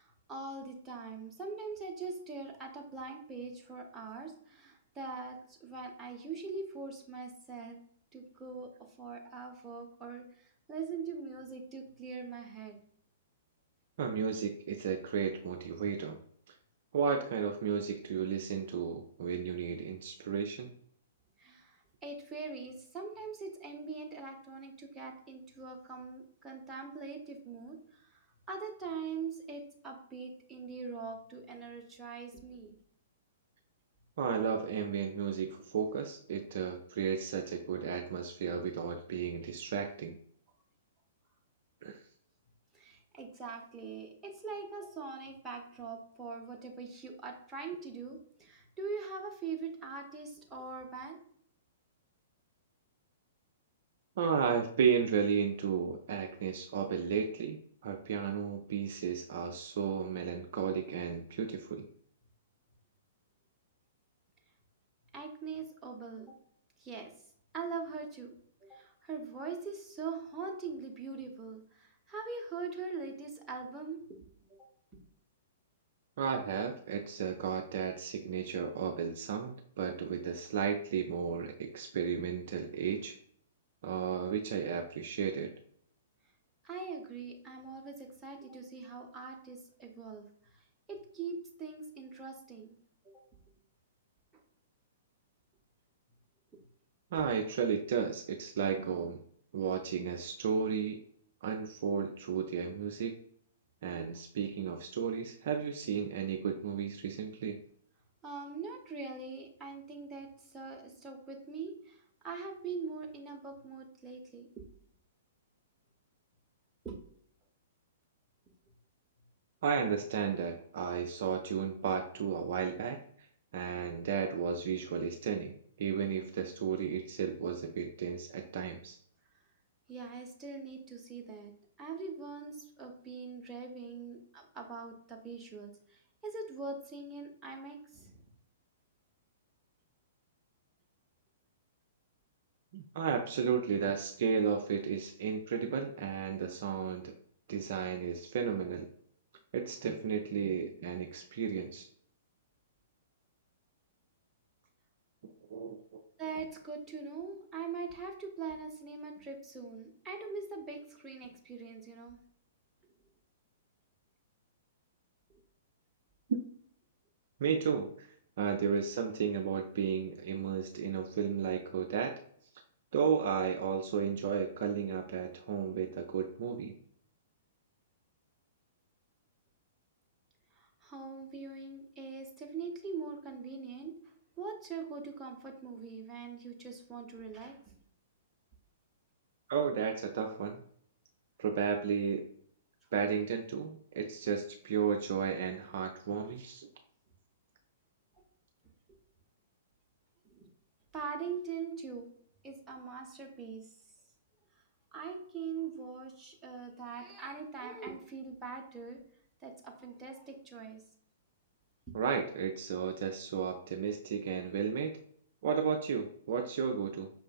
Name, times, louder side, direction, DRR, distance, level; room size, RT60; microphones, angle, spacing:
voice 1, 0.0-7.8 8.1-8.7 9.0-12.8 21.4-28.2 28.5-32.8 42.7-51.2 65.1-66.4 66.8-67.1 67.5-68.3 68.6-74.2 74.5-74.7 86.6-90.3 90.9-92.8 93.0-93.3 94.3-94.4 97.1-97.2 108.2-114.7 116.8-117.0 129.9-131.5 131.8-138.2 156.2-162.2 180.6-183.9 184.4-187.6 200.2-200.5 200.9-202.1 202.4-203.7 204.9-209.0 209.4-210.8 211.9-212.0, right 5 dB, 15° right, -1 dB, 0.8 m, -42 dB
voice 2, 14.0-16.2 16.9-20.7 34.2-40.2 41.8-42.0 54.2-61.9 76.2-83.2 83.8-85.5 97.1-99.2 99.5-101.0 101.4-103.2 103.8-107.6 119.6-123.0 123.5-129.0 142.7-147.1 147.5-148.9 149.5-151.9 155.2-155.8 167.4-168.1 168.4-172.2 172.9-176.7 189.5-190.6 191.4-192.3 192.9-196.7 211.9-215.0 215.4-217.1, right 7 dB, 55° right, 3 dB, 0.3 m, -33 dB
5.6 x 2.4 x 2.2 m, 0.62 s
figure-of-eight pair, 110°, 0 cm